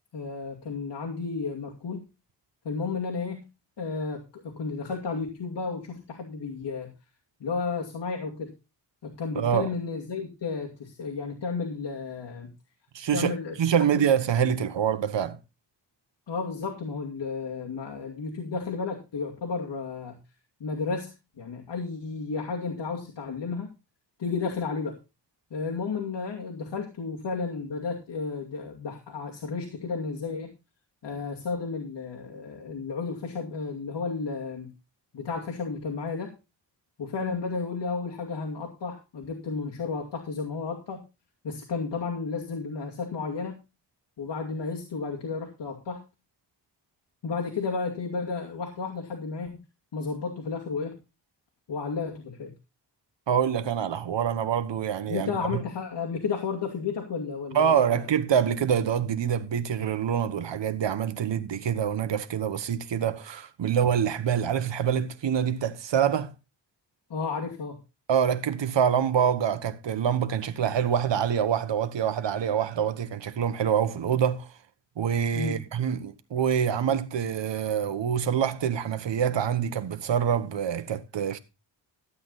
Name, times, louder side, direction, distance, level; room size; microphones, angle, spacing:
voice 1, 0.1-2.1 2.6-3.5 3.8-6.9 7.4-8.5 9.0-12.5 13.1-14.0 16.3-20.2 20.6-23.7 24.2-25.0 25.5-30.5 31.0-34.7 35.1-36.3 37.0-41.0 41.4-43.6 44.2-46.0 47.2-49.5 49.9-51.0 51.7-52.5 55.1-58.0 67.1-67.8 75.3-75.6, left 4 dB, 70° left, 2.6 m, -32 dB
voice 2, 9.3-9.7 12.9-15.4 53.3-55.6 57.5-66.3 68.1-74.5 75.0-81.4, right 8 dB, 75° right, 1.3 m, -26 dB
14.5 x 8.6 x 4.0 m
wide cardioid pair, 125°, 44 cm